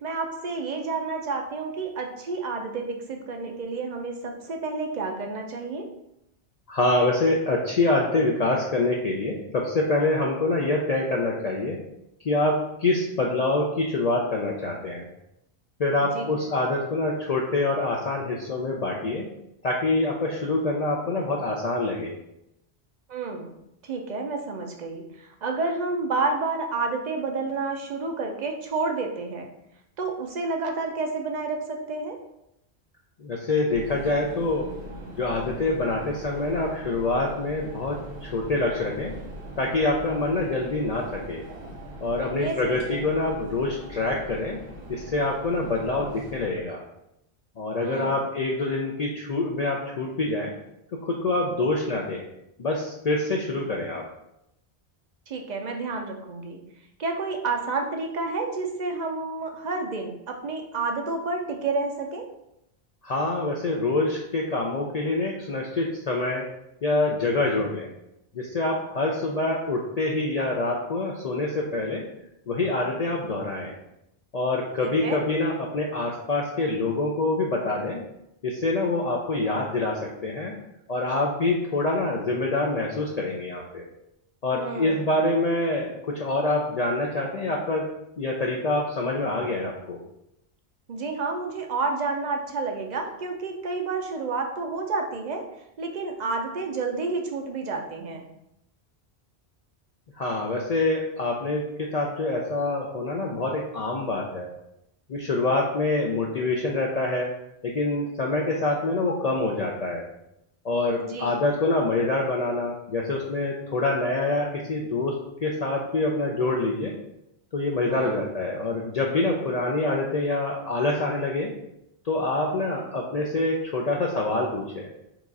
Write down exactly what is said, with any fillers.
मैं आपसे ये जानना चाहती हूँ कि अच्छी आदतें विकसित करने के लिए हमें सबसे पहले क्या करना चाहिए? हाँ, वैसे अच्छी आदतें विकास करने के लिए सबसे पहले हमको ना यह तय करना चाहिए कि आप किस बदलाव की शुरुआत करना चाहते हैं। फिर आप जी। उस आदत को ना छोटे और आसान हिस्सों में बाँटिए, ताकि आपका शुरू करना आपको ना बहुत आसान लगे। हुँ, ठीक है, मैं समझ गई। अगर हम बार-बार आदतें बदलना शुरू करके छोड़ देते हैं, तो उसे लगातार कैसे बनाए रख सकते हैं? वैसे देखा जाए तो जो आदतें बनाते समय ना आप शुरुआत में बहुत छोटे लक्ष्य रखें, ताकि आपका मन ना जल्दी ना थके। और अपनी ये प्रगति को ना आप रोज़ ट्रैक करें, इससे आपको ना बदलाव दिखने लगेगा। और अगर हुँ, आप एक दो दिन की छूट में आप छूट भी जाएँ, तो खुद को आप दोष ना दें, बस फिर से शुरू करें आप। ठीक है, मैं ध्यान रखूँगी। क्या कोई आसान तरीका है जिससे हम हर दिन अपनी आदतों पर टिके रह सकें? हाँ, वैसे रोज़ के कामों के लिए ना एक सुनिश्चित समय या जगह जोड़ लें, जिससे आप हर सुबह उठते ही या रात को ना सोने से पहले वही आदतें आप दोहराएँ। और ठीक है। कभी-कभी ना अपने आसपास के लोगों को भी बता दें, इससे ना वो आपको याद दिला सकते हैं और आप भी थोड़ा ना ज़िम्मेदार महसूस करेंगे यहाँ पे। और इस हुँ। बारे में कुछ और आप जानना चाहते हैं या आपका यह तरीका आप समझ में आ गया है आपको? जी हाँ, मुझे और जानना अच्छा लगेगा क्योंकि कई बार शुरुआत तो हो जाती है, लेकिन आदतें जल्दी ही छूट भी जाती हैं। हाँ, वैसे आपने के साथ जो ऐसा होना ना बहुत एक आम बात है। कि शुरुआत में मोटिवेशन रहता है, लेकिन समय के साथ में ना वो कम हो जाता है। और जी। आदत को ना मज़ेदार बनाना, जैसे उसमें थोड़ा नया या किसी दोस्त के साथ भी अपना जोड़ लीजिए, तो ये मज़ेदार हो हुँ, जाता है। और जब भी ना पुरानी आदतें या आलस आने लगे, तो आप ना अपने से एक छोटा-सा सवाल पूछें,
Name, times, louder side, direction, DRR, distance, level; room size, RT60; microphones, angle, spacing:
voice 1, 0.0-5.9 16.0-16.4 23.1-23.5 23.8-25.0 25.4-29.5 30.0-32.2 42.3-43.0 47.8-48.2 55.3-56.6 57.0-62.3 74.8-75.2 84.5-85.1 90.9-95.5 95.8-98.3 111.0-111.4 117.9-118.3, right 3 dB, 50° right, 3 dB, 0.6 m, -30 dB
voice 2, 6.7-11.8 12.2-15.0 15.8-19.3 19.6-22.2 33.2-34.7 35.2-39.1 39.6-41.4 42.0-44.6 44.9-46.8 47.6-50.5 50.9-52.2 52.6-54.1 63.0-66.5 66.8-67.9 68.3-72.1 72.5-73.7 74.3-78.0 78.4-80.6 80.9-83.9 84.4-87.9 88.2-90.0 100.2-104.5 105.1-107.3 107.6-110.1 110.6-116.9 117.5-121.5 122.0-124.9, left 2 dB, 50° left, -2 dB, 0.5 m, -26 dB
sound 1, 33.7-46.5, right 1 dB, 85° right, 1.1 m, -41 dB
4.6 x 2.4 x 3.9 m, 0.82 s
omnidirectional pair, 1.1 m